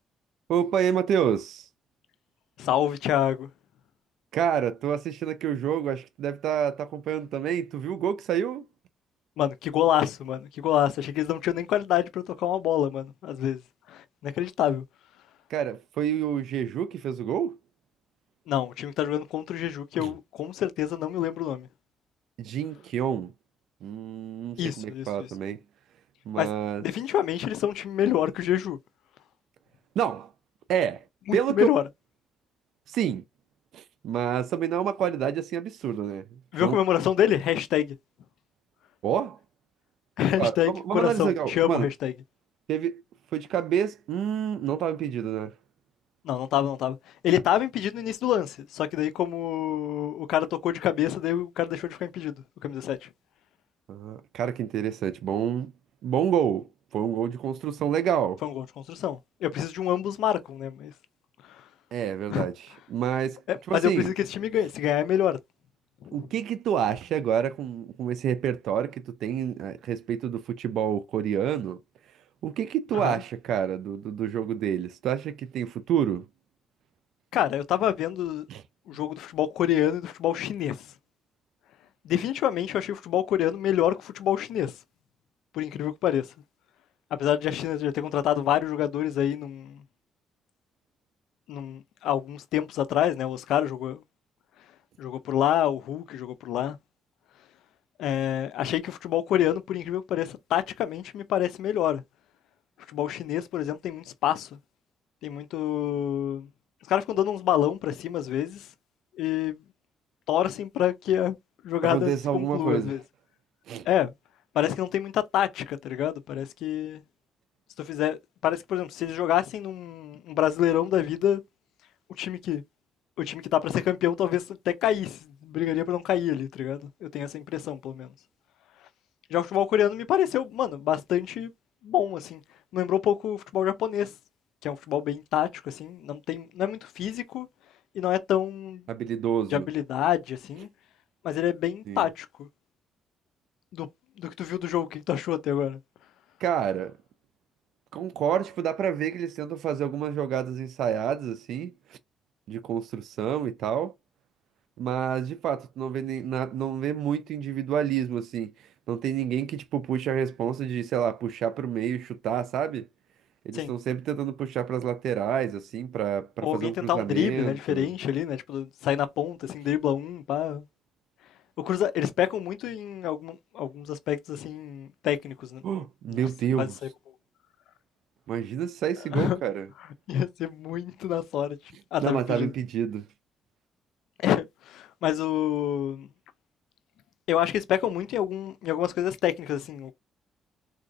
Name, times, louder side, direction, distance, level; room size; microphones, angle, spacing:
voice 1, 0.5-1.7 4.3-8.6 15.5-17.6 20.0-20.1 22.4-23.3 23.8-25.6 26.3-26.8 30.0-30.3 30.7-31.0 31.3-31.7 32.9-33.2 33.7-36.2 36.6-36.8 39.0-39.4 40.4-41.9 42.7-43.0 43.3-45.5 53.9-55.7 56.0-58.4 61.9-63.4 63.7-64.1 66.1-71.8 72.4-76.2 78.5-78.6 111.8-112.9 113.7-113.9 138.9-139.7 141.9-142.1 146.4-146.9 147.9-152.0 152.5-153.9 154.8-158.5 158.9-162.9 163.5-167.9 175.6-176.7 178.3-179.7 182.0-183.0, right 9 dB, 80° right, 0.4 m, -28 dB
voice 2, 2.6-3.5 9.4-13.6 13.9-14.8 18.5-21.7 24.6-25.1 26.4-26.5 26.8-28.8 31.3-31.8 36.5-37.9 40.2-42.1 46.2-47.0 47.2-52.3 52.6-53.1 58.4-60.9 61.5-61.6 62.3-62.4 63.5-65.4 66.1-66.2 72.9-73.2 77.3-78.5 78.9-80.9 82.0-84.7 85.5-86.3 87.2-89.8 91.5-94.0 95.0-96.8 98.0-102.0 102.9-104.5 105.2-106.5 106.9-108.7 109.2-109.6 110.3-111.4 111.6-113.0 113.9-114.1 114.5-117.0 117.8-118.2 118.4-121.4 122.2-122.6 123.2-128.1 129.3-131.5 131.8-132.4 132.7-134.1 134.6-137.5 137.9-138.8 139.5-140.7 141.2-142.5 143.7-143.9 144.2-145.8 163.5-163.7 166.4-170.6 171.6-175.6 176.6-176.7 179.1-179.4 180.1-181.6 181.9-182.5 184.2-186.1 187.3-189.9, left 11 dB, 85° left, 0.4 m, -27 dB
3.8 x 2.5 x 2.6 m
cardioid pair, 90°, 0 cm